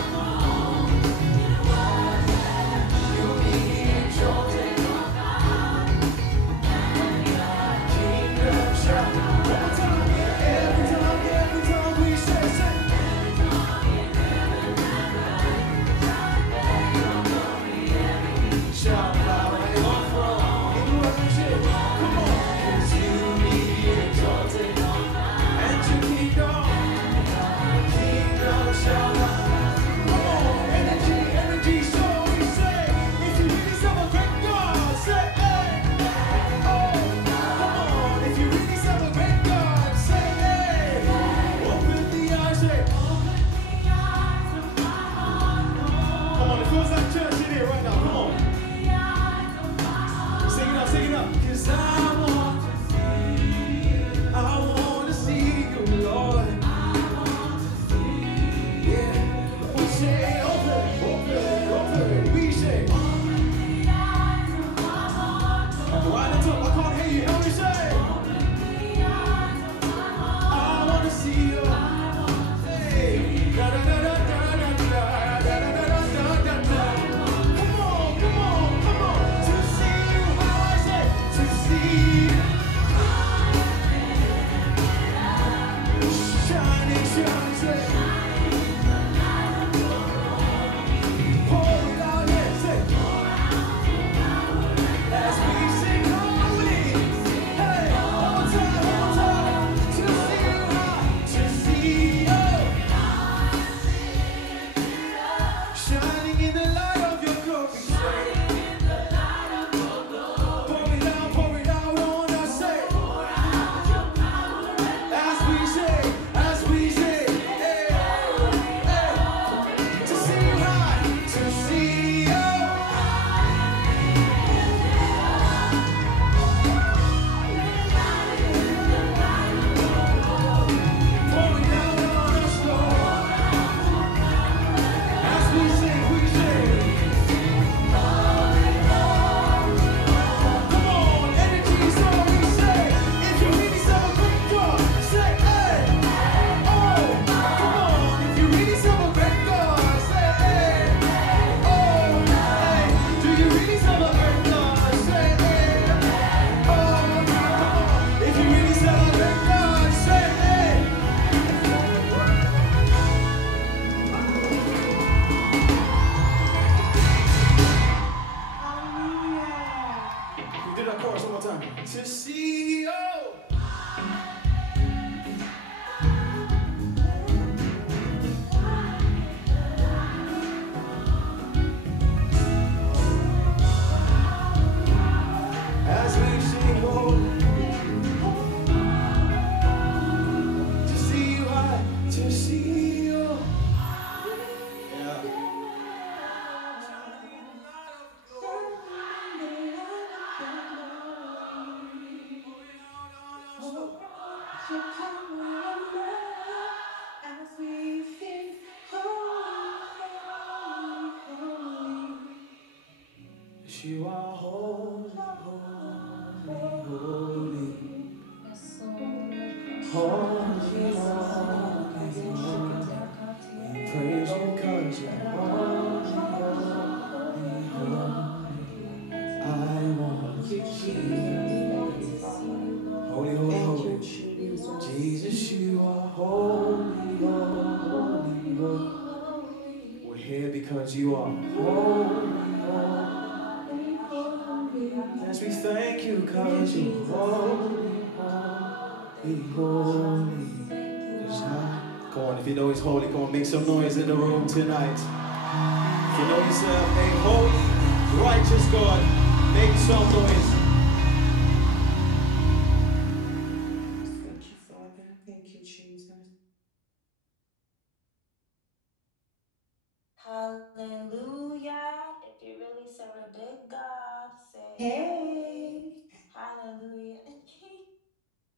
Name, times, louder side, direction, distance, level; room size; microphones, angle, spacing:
voice 1, 0.0-203.9 204.1-205.0 205.4-206.1 206.4-207.3 209.3-212.2 213.2-223.0 223.4-230.5 230.8-234.0 234.8-239.3 240.0-244.5 245.1-264.4, right 2 dB, 65° right, 0.7 m, -22 dB
sound 1, 41.0-47.3, right 1 dB, 80° right, 1.3 m, -46 dB
voice 2, 112.4-115.4 115.8-117.1 117.4-120.6 120.9-121.6 121.9-122.2 122.5-125.6 126.2-126.8 127.4-131.3 132.5-135.5 135.9-139.8 140.4-140.7 142.5-142.7 143.4-144.3 144.7-145.4 146.9-147.3 150.6-151.5 151.9-152.2 154.0-154.4 155.6-156.3 156.9-157.6 160.5-161.1 162.1-163.4 164.1-165.5 166.4-167.5 168.6-170.4 177.0-181.9 182.9-186.1 186.6-187.9 188.2-191.6 192.0-192.9 193.2-197.6 198.3-202.8 203.6-212.5 214.4-218.1 219.0-219.8 220.2-223.2 224.2-225.1 225.3-228.3 230.2-232.7 233.5-234.9 235.3-235.5 236.6-239.9 241.5-243.2 243.7-245.5 246.3-248.3 249.4-250.1 263.6-266.3 274.8-276.2, left 1 dB, 15° right, 0.4 m, -35 dB
voice 3, 158.3-159.3 160.0-160.5 161.4-163.1 218.4-224.3 225.0-231.0 231.4-233.5 234.4-236.1 238.5-240.6 242.2-246.1 247.9-248.1 248.6-250.4 250.7-251.9 252.5-255.2 256.1-256.8 257.1-258.1 270.2-275.7 276.3-277.8, left 4 dB, 60° left, 1.0 m, -38 dB
3.0 x 3.0 x 2.4 m
omnidirectional pair, 1.3 m